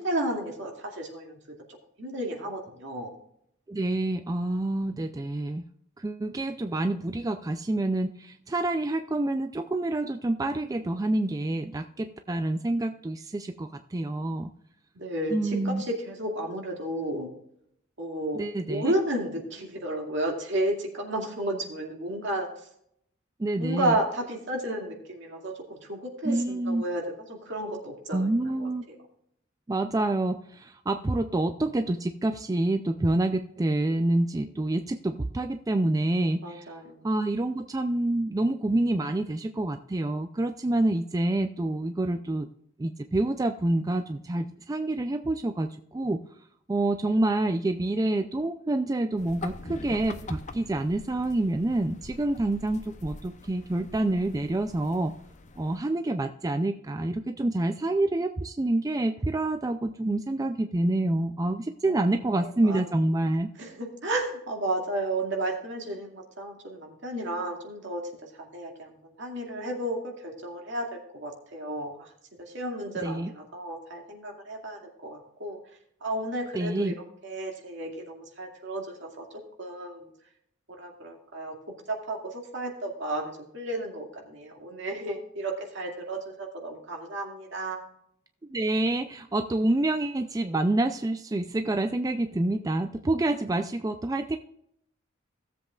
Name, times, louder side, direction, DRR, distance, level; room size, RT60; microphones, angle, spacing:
voice 1, 0.0-1.4 2.0-3.1 14.9-17.3 18.0-18.4 18.7-22.5 23.6-29.0 36.4-37.1 61.8-62.1 62.4-62.8 63.6-72.1 72.4-75.6 76.0-76.9 77.2-79.3 79.6-80.1 80.8-81.6 81.9-87.8, right 1 dB, 60° right, 0 dB, 2.3 m, -33 dB
voice 2, 3.7-5.6 6.0-14.5 15.3-15.8 18.4-18.9 23.4-24.0 26.2-26.8 28.1-28.8 29.7-36.7 37.0-42.5 42.8-46.2 46.7-55.1 55.6-63.5 73.0-73.3 76.5-76.9 88.5-94.4, right 2 dB, 15° right, 7 dB, 0.4 m, -27 dB
sound 1, 49.2-55.8, left 3 dB, 35° left, 0.7 m, -44 dB
17.5 x 7.6 x 2.4 m, 0.74 s
head